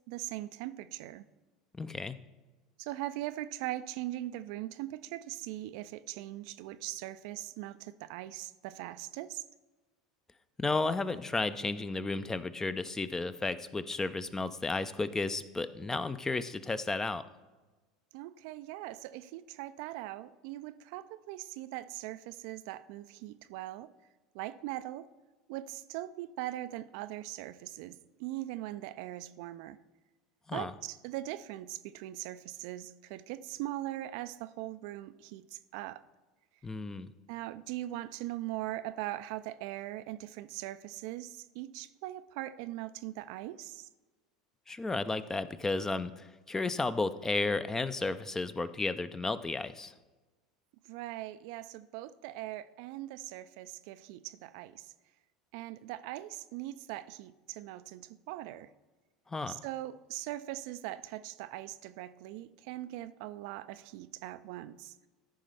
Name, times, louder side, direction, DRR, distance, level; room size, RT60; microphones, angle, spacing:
voice 1, 0.1-1.3 2.8-9.4 18.1-23.9 24.3-25.1 25.5-29.8 30.5-36.0 37.3-43.9 50.8-54.9 55.5-58.7 59.5-64.9, right 15 dB, 60° right, 13 dB, 0.3 m, -41 dB
voice 2, 1.8-2.2 10.6-17.2 30.5-30.7 36.6-37.1 44.7-49.9 59.3-59.6, left 3 dB, 15° left, 14 dB, 0.4 m, -33 dB
14.0 x 5.3 x 3.4 m, 1.2 s
figure-of-eight pair, 75°, 3 cm